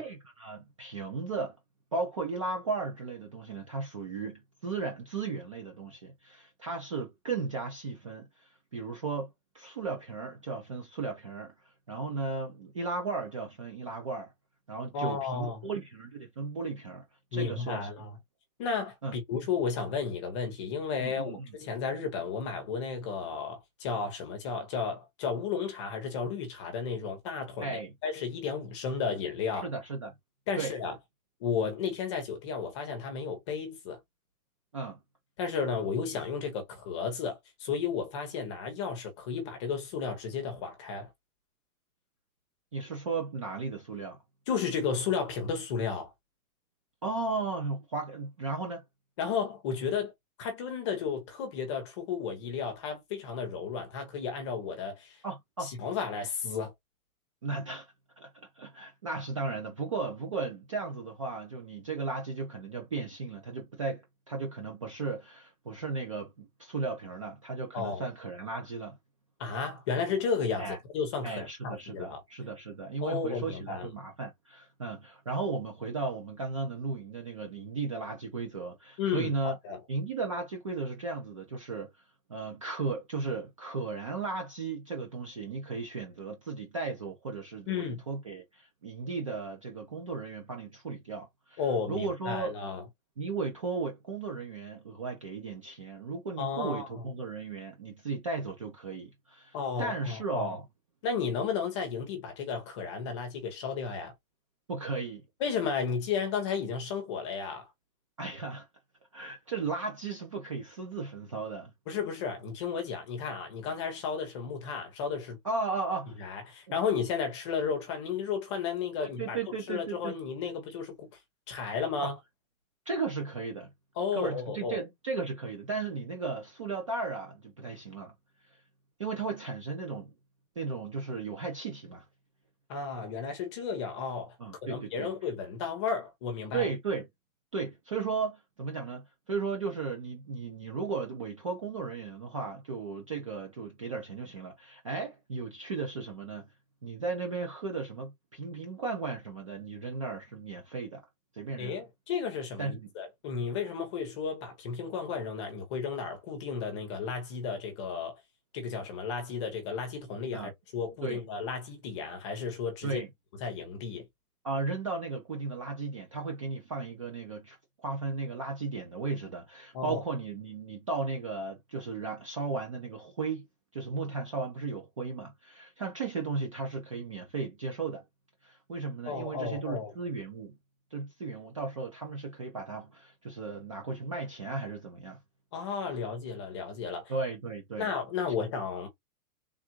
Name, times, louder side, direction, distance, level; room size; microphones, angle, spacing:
voice 1, 0.0-1.6 1.9-11.6 11.9-14.3 14.7-17.1 17.3-17.9 19.0-19.2 21.0-21.6 27.6-28.0 29.6-30.1 30.6-30.7 34.7-35.0 42.7-44.2 47.0-48.8 55.2-55.7 57.4-69.0 70.6-70.8 71.2-79.6 79.9-81.9 82.3-91.6 91.9-92.5 93.2-100.7 104.7-105.2 108.2-108.7 109.1-111.7 115.4-116.3 116.7-116.8 119.0-120.2 122.0-122.1 122.9-123.7 124.1-128.1 129.0-130.1 130.6-132.1 134.4-135.1 136.5-137.1 137.5-146.5 146.8-151.0 151.3-151.8 152.6-152.9 160.3-160.5 161.0-161.3 162.8-163.1 164.4-167.6 167.8-173.5 173.7-178.0 178.4-180.6 180.9-185.2 187.1-187.9, right 4 dB, 25° right, 0.5 m, -35 dB
voice 2, 14.9-15.6 17.3-18.2 18.6-29.7 30.5-30.9 31.4-34.0 35.4-41.1 44.5-46.1 49.2-50.1 50.4-55.2 55.6-56.7 67.7-68.0 69.4-70.7 70.9-72.2 73.0-73.9 79.0-79.8 87.7-88.0 91.6-92.8 96.4-96.9 99.5-100.5 101.0-104.1 105.4-107.7 111.9-115.4 116.2-119.4 119.7-121.1 121.5-122.1 124.0-124.8 132.7-134.4 134.6-136.7 151.6-158.2 158.5-163.0 163.4-164.1 169.7-170.0 179.1-179.9 185.5-187.1 187.8-188.9, left 6 dB, 20° left, 0.8 m, -33 dB
3.5 x 2.5 x 4.4 m
supercardioid pair, 175°, 44 cm